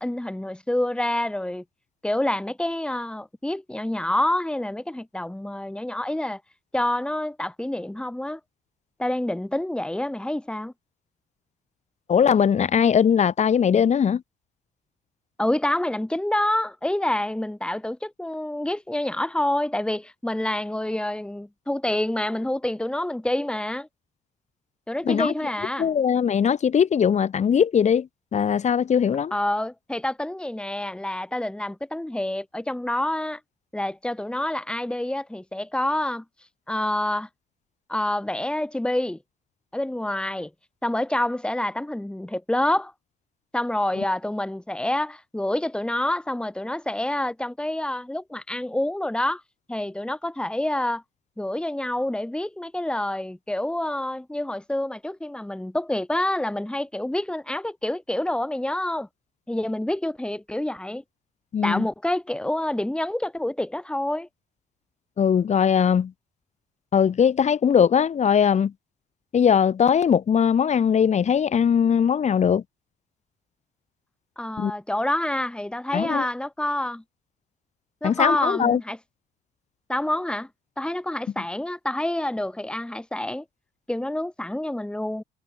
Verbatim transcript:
in hình hồi xưa ra, rồi, kiểu, làm mấy cái, ơ, gift nhỏ nhỏ hay là mấy cái hoạt động, ờ, nhỏ nhỏ, ý là cho nó tạo kỷ niệm hông á? Tao đang định tính vậy á, mày thấy thì sao? Ủa là mình ai in là tao với mày đi in á hả? Ừ, tao mày làm chính đó, ý là mình tạo tổ chức, ưm, gift nho nhỏ thôi, tại vì mình là người, ờ, thu tiền mà, mình thu tiền tụi nó mình chi mà. Tụi nó chỉ Mày nói đi thôi chi tiết à. cái, ơ, mày nói chi tiết cái vụ mà tặng gift gì đi, là là sao tao chưa hiểu lắm. Ờ, thì tao tính vầy nè, là tao định làm cái tấm thiệp, ở trong đó á là cho tụi nó là ai đi á thì sẽ có, ờ, ờ, vẽ chibi ở bên ngoài, xong ở trong sẽ là tấm hình thiệp lớp. Xong rồi, ờ, tụi mình sẽ gửi cho tụi nó, xong rồi tụi nó sẽ, ơ, trong cái, ơ, lúc mà ăn uống đồ đó, thì tụi nó có thể, ơ, gửi cho nhau để viết mấy cái lời, kiểu, ơ, như hồi xưa mà trước khi mà mình tốt nghiệp á, là mình hay, kiểu, viết lên áo các kiểu, các kiểu đồ á, mày nhớ hông? Thì giờ mình viết vô thiệp, kiểu vậy, tạo Ừm. một cái, kiểu, ơ, điểm nhấn cho cái buổi tiệc đó thôi. Ừ, rồi, ờ, ừ, cái tao thấy cũng được á, rồi, ờm, bây giờ tới một m món ăn đi, mày thấy ăn món nào được? Ờ, Ừm. chỗ đó ha, thì tao thấy, Khoảng a, nó có nó khoảng sáu có, món ừm, thôi. hải s sáu món hả? Tao thấy nó có hải Ừm. sản á, tao thấy, a, được thì ăn hải sản, kiểu, nó nướng sẵn cho mình luôn.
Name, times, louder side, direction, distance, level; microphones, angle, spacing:
voice 1, 0.0-1.6 2.0-6.4 6.7-8.4 9.0-10.7 15.4-23.9 24.9-25.9 29.3-33.4 33.7-36.2 36.7-37.3 37.9-39.2 39.7-40.5 40.8-42.9 43.5-49.4 49.7-51.0 51.4-59.1 59.5-61.0 61.6-64.3 74.4-77.0 78.0-79.0 79.9-80.5 80.8-83.4 83.9-85.2, left 1 dB, 5° left, 4.6 m, -27 dB
voice 2, 12.1-14.2 25.0-25.3 25.8-29.3 44.0-44.1 61.5-61.9 65.2-66.1 66.9-68.7 69.3-72.6 74.6-74.7 75.9-76.2 78.0-78.8, left 7 dB, 40° left, 5.2 m, -20 dB
cardioid pair, 110°, 17 cm